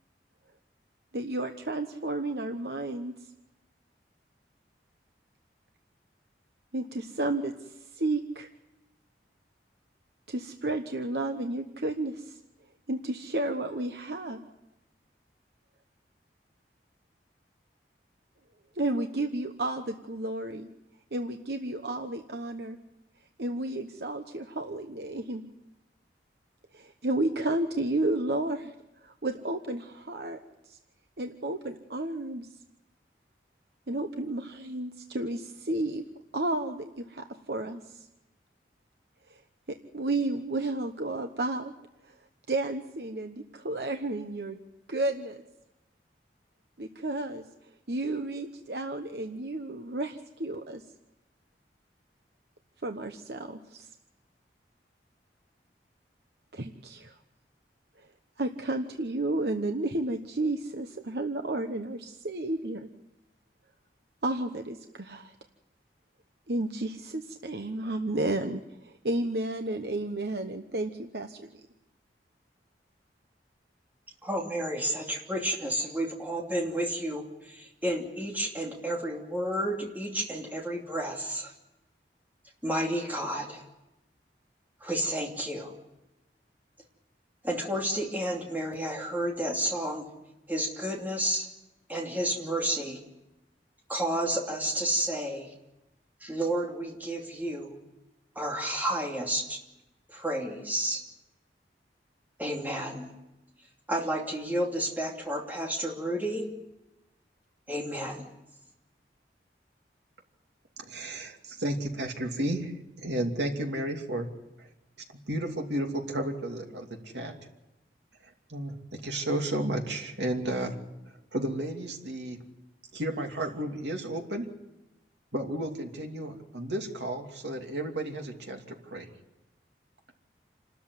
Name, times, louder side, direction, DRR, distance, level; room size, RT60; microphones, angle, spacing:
voice 1, 1.1-3.1 6.7-8.5 10.3-12.4 12.9-14.4 18.7-20.7 21.1-22.8 23.4-25.4 26.7-28.7 29.0-30.4 30.6-30.8 31.2-32.5 33.9-36.0 36.3-38.1 39.3-39.4 39.9-41.7 42.0-42.1 42.5-44.6 44.9-45.4 46.8-47.5 47.9-50.8 52.8-53.9 56.5-57.1 58.4-62.9 64.2-65.3 66.5-71.5, right 2 dB, 65° right, 6 dB, 1.1 m, -32 dB
voice 2, 74.2-81.5 82.6-83.6 84.8-85.7 87.4-90.1 90.5-91.5 91.9-93.0 93.9-95.5 96.2-97.7 98.3-99.6 100.1-101.0 102.4-103.1 103.9-106.5 107.7-108.3, right 1 dB, 10° right, 0 dB, 2.8 m, -31 dB
voice 3, 110.8-112.7 113.0-114.3 114.6-114.7 115.3-117.3 118.2-120.8 121.3-122.4 122.9-124.5 125.3-129.1, right 1 dB, 85° right, 3 dB, 2.8 m, -33 dB
28.5 x 13.0 x 9.8 m, 0.97 s
head